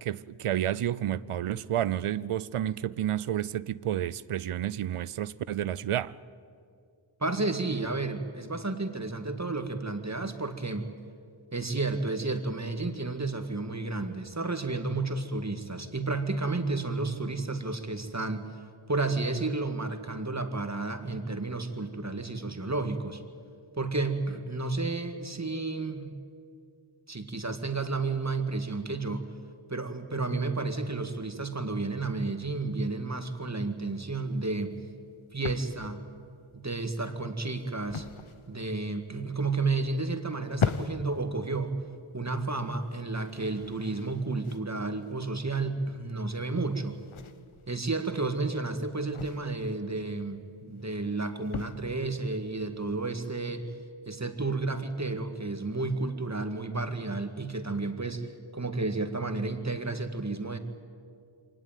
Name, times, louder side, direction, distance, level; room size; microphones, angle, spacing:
voice 1, 0.0-6.2, right 11 dB, 90° right, 0.6 m, -30 dB
voice 2, 7.2-10.8 11.5-18.4 18.9-23.2 23.8-26.1 27.1-29.3 29.7-34.8 35.3-36.0 36.5-38.1 38.5-41.8 42.1-47.0 47.7-53.6 54.1-60.6, right 3 dB, 35° right, 2.0 m, -31 dB
Stupid Falls, 33.6-53.3, left 6 dB, 70° left, 1.0 m, -41 dB
23.5 x 18.5 x 9.1 m
wide cardioid pair, 45°, 50 cm